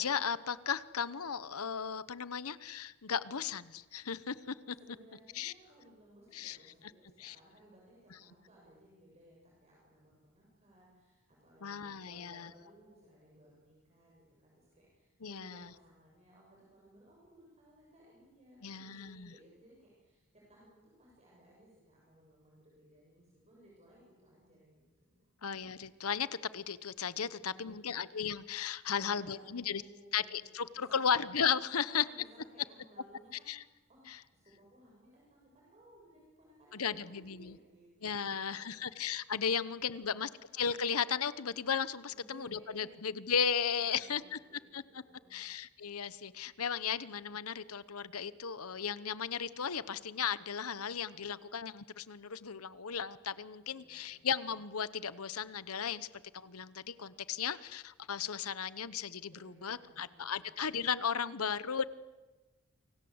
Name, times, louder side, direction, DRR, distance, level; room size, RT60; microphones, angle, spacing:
voice 1, 0.0-4.8 5.4-5.5 6.3-6.6 7.2-7.3 11.6-12.5 15.2-15.7 18.6-19.3 25.4-26.3 26.5-29.8 30.1-32.0 33.5-33.6 34.1-34.2 36.7-37.6 38.0-44.4 44.7-45.0 45.3-56.1 56.3-61.9, left 7 dB, 85° left, 16 dB, 1.0 m, -35 dB
voice 2, 4.7-25.3 27.2-28.0 28.8-30.4 30.8-31.1 31.6-38.9 39.5-40.3 42.1-42.9 43.8-45.4 53.6-54.2 59.3-60.6, right 1 dB, 30° right, -3 dB, 7.3 m, -61 dB
29.0 x 24.5 x 8.1 m, 1.2 s
head